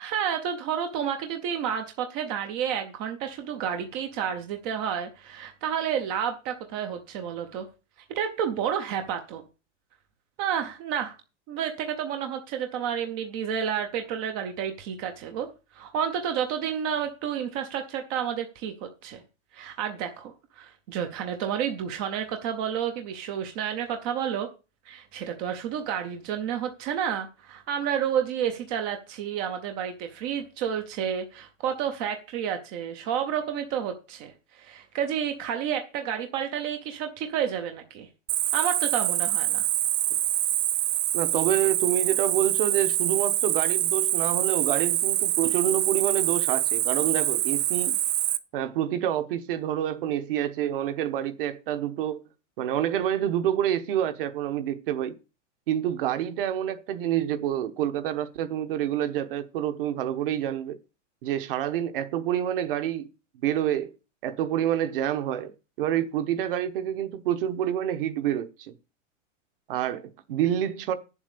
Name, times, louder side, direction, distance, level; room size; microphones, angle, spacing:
voice 1, 0.0-7.7 8.2-9.4 10.4-11.2 11.5-15.5 15.7-19.2 19.5-24.5 24.9-38.1 38.5-39.7, right 8 dB, 20° right, 0.5 m, -30 dB
Cricket, 38.3-48.4, right 13 dB, 75° right, 0.9 m, -25 dB
voice 2, 41.1-48.0 48.5-52.2 52.6-55.2 55.7-60.8 61.2-63.1 63.4-63.9 64.2-65.5 65.8-68.7 69.7-70.9, right 10 dB, 45° right, 1.1 m, -27 dB
8.9 x 7.3 x 6.8 m
supercardioid pair, 175°, 38 cm